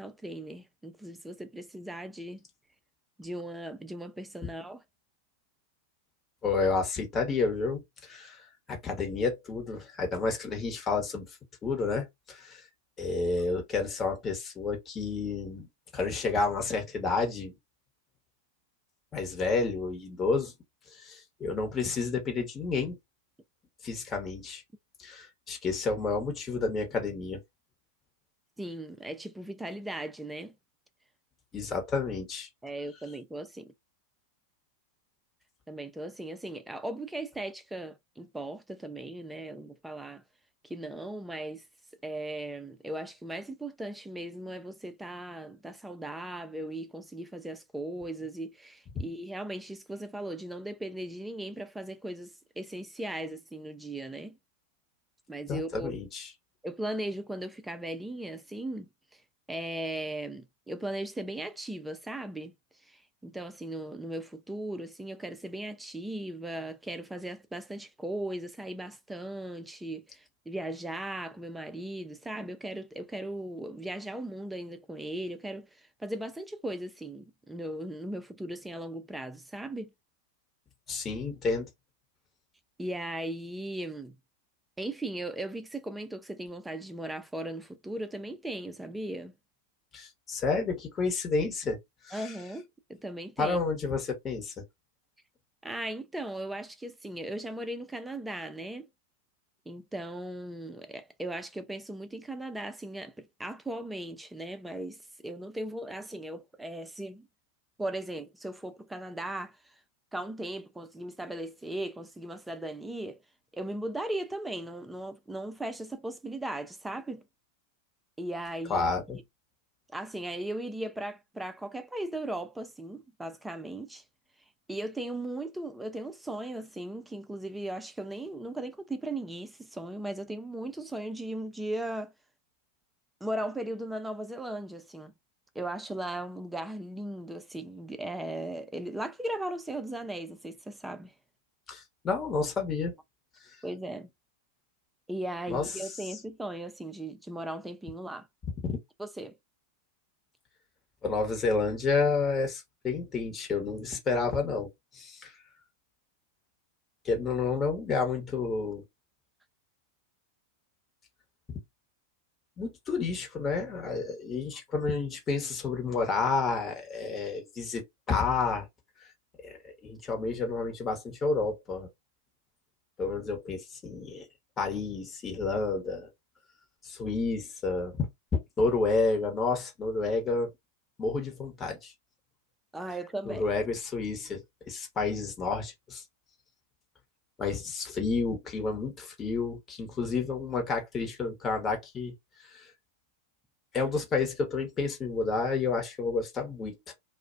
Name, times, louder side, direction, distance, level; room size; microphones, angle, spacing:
voice 1, 0.0-2.4 3.2-4.8 28.6-30.5 32.6-33.7 35.7-40.2 40.6-41.6 42.0-54.4 55.3-55.9 56.6-58.9 59.5-62.5 62.9-79.9 82.8-84.1 84.8-89.3 92.1-93.6 95.6-98.9 99.7-107.3 107.8-109.7 110.1-113.2 113.5-117.2 118.2-118.9 119.9-124.0 124.7-132.1 133.2-135.1 135.5-141.1 143.6-144.1 145.1-148.3 149.0-149.3 182.7-183.4, right 1 dB, 5° right, 0.5 m, -38 dB
voice 2, 6.4-8.4 8.7-11.4 11.6-12.6 13.0-15.7 15.9-17.5 19.1-20.5 20.9-23.0 23.8-24.6 25.0-27.4 31.5-32.5 55.5-56.3 80.9-81.7 89.9-91.8 92.0-92.3 93.4-94.6 118.7-119.2 141.7-142.9 145.5-145.6 146.1-146.2 148.6-148.7 151.0-155.3 157.0-158.8 162.6-167.8 168.1-168.7 169.4-171.9 173.0-174.3 174.6-176.1 176.8-177.9 178.6-180.5 181.0-181.9 183.2-186.0 187.4-192.1 192.5-192.7 193.7-196.9, left 4 dB, 25° left, 1.0 m, -30 dB
2.3 x 2.1 x 2.5 m
hypercardioid pair, 100°, 0 cm